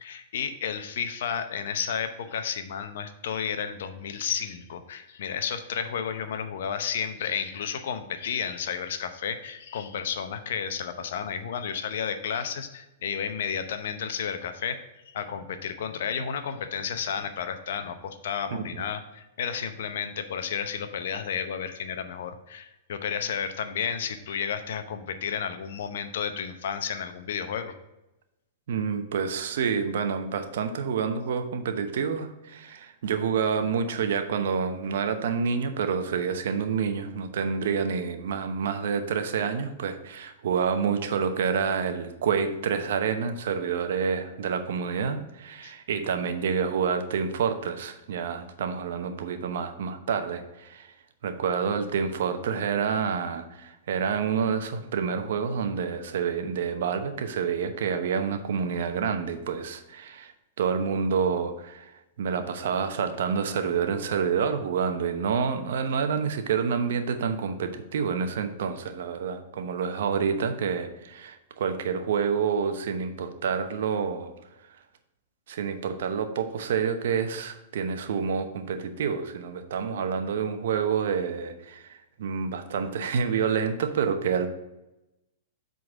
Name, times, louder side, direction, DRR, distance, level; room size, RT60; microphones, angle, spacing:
voice 1, 0.0-14.8 15.1-27.7 45.6-45.7, left 7 dB, 70° left, 9 dB, 0.8 m, -32 dB
voice 2, 18.5-18.8 28.7-50.9 51.2-60.3 60.6-74.3 75.5-84.5, right 6 dB, 70° right, 7 dB, 0.9 m, -28 dB
7.7 x 4.0 x 4.7 m, 0.95 s
hypercardioid pair, 115°, 0 cm